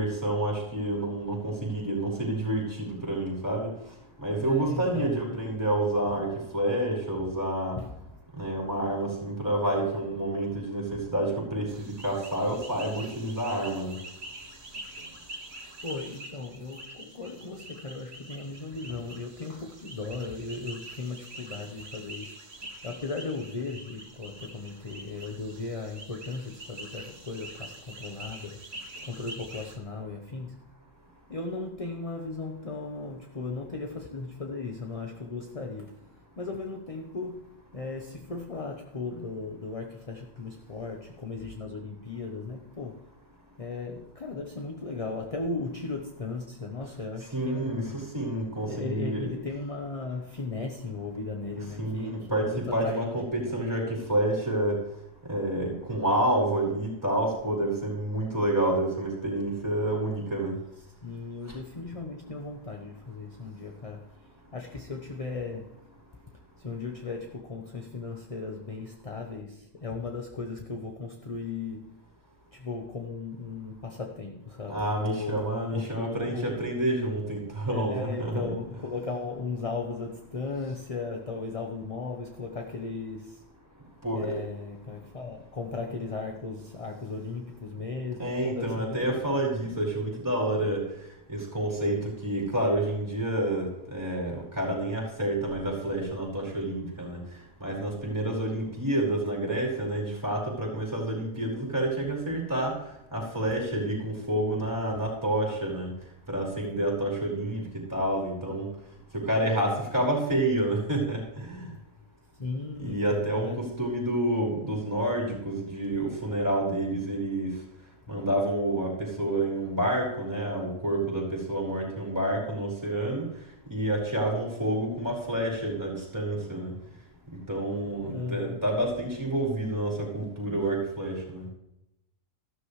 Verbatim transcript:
imersão, acho que eu não, não conseguiria, não seria divertido para mim, sabe? Mas eu gostaria de aprender a usar arco e flecha, usar, né, uma arma assim para vai que um momento de necessidade que eu precise caçar, eu saiba utilizar a arma. Pô, então, eu concordo com você, cara, eu acho que eu tenho a mesma visão. Eu tenho um pouco de dó, eu, eu tenho uma dificuldade de fazer isso. Apesar de eu ver, e eu até comentei, eu ver a importância de fazer certas coisas, caça controlada, controle populacional e afins, eu não tenho uma visão tão, tipo, eu não teria facilidade de fazer isso, eu não acho que eu gostaria. Mas ao mesmo tempo, é, se for falar, tipo, do, do arco e flecha como esporte, como existe nas Olimpíadas, né, pô, é, cara, deve ser muito legal. Até o, o tiro à distância, nossa, eu acho sim, que tem, isso sim, conseguir. Ele, ele tem uma finesse envolvida nele, sim, né? Que, participar que de uma competição de arco e flecha é, com alvo ali e tal, pô, deve ser muito legal, deve ser uma experiência única, né? Sim, eu definitivamente tenho vontade de fazer isso um dia, cara. Acho que se eu tiver, se um dia eu tiver, tipo, condições financeiras bem estáveis, é uma das coisas que eu vou construir, tipo, como um, um passatempo, sabe? Ah, me chama, me chama pra gente aprender junto, então. É, então, colocar um, uns alvos à distância, talvez alvos móveis, colocar aqueles... Pô, é, como é que fala? Comprar aqueles arcos, arcos olímpicos mesmo. É, então, eu até ia falar disso, eu acho muito da hora esse conceito que, claro, hoje em dia é, o cara nem acerta mais a flecha na tocha olímpica, né? Mas nas primeiras Olimpíadas na Grécia, né, de fato, para começar as Olimpíadas, o cara tinha que acertar a flecha ali com fogo na, na tocha, né, para acender a tocha olímpica e tal. Então, se o cara errasse, ficava feio, né? Sim. E até um costume do, dos nórdicos, de o funeral deles, eles mandavam a pessoa em um barco, né, o corpo da pessoa morta em um barco no oceano e ateavam fogo com uma flecha da distância, né? Então, hum. tá bastante envolvido na nossa cultura o arco e flecha, né?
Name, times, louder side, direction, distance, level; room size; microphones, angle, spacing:
voice 1, 0.0-3.7 4.2-7.8 8.3-14.0 47.3-49.3 51.8-54.8 55.3-60.5 74.7-78.5 84.0-84.4 88.2-90.8 91.3-97.2 97.6-102.7 103.1-105.9 106.3-107.6 107.9-108.7 109.1-111.7 112.8-117.5 118.1-123.3 123.7-126.7 127.5-131.5, right 1 dB, 15° right, 5.2 m, -29 dB
voice 2, 4.4-5.4 7.8-7.9 15.8-22.4 22.8-28.7 29.1-30.6 31.3-36.0 36.4-43.1 43.6-48.0 48.6-53.0 53.5-53.6 61.0-64.1 64.5-65.7 66.6-72.0 72.5-75.4 75.7-76.6 77.7-83.4 84.1-89.3 112.4-113.6 128.0-128.6, left 4 dB, 30° left, 1.0 m, -36 dB
sound 1, 11.7-29.8, right 1 dB, 50° right, 2.1 m, -45 dB
14.5 x 13.0 x 3.3 m
omnidirectional pair, 1.4 m